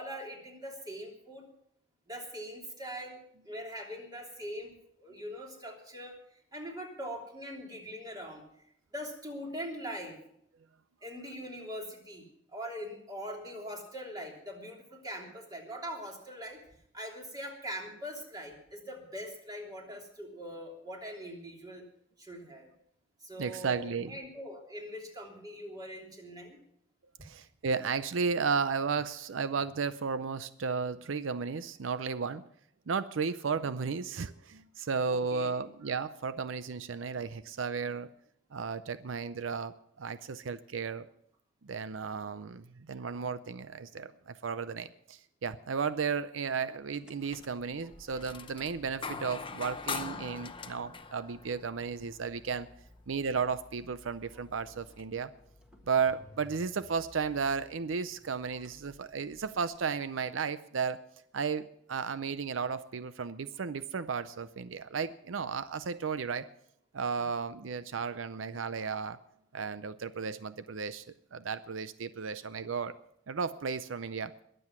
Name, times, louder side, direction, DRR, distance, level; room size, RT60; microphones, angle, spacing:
voice 1, 0.0-1.4 2.1-3.2 3.4-4.7 5.0-6.2 6.5-10.2 11.0-16.6 16.9-21.8 22.2-22.7 23.2-26.6 35.1-35.5 35.8-35.9 47.8-47.9, equal, 20° right, 0 dB, 3.2 m, -42 dB
voice 2, 23.4-24.1 27.2-32.4 32.9-38.1 38.5-41.1 41.6-52.7 53.1-55.3 55.9-61.0 61.3-66.5 66.9-69.2 69.5-71.0 71.3-72.9 73.3-74.3, right 5 dB, 85° right, 13 dB, 0.6 m, -34 dB
sound 1, 46.9-59.8, left 1 dB, 5° right, 1.6 m, -58 dB
sound 2, 47.2-47.6 48.0-52.1 53.7-53.8 54.3-55.0, left 5 dB, 25° left, 0.7 m, -42 dB
21.5 x 7.8 x 6.0 m, 0.71 s
head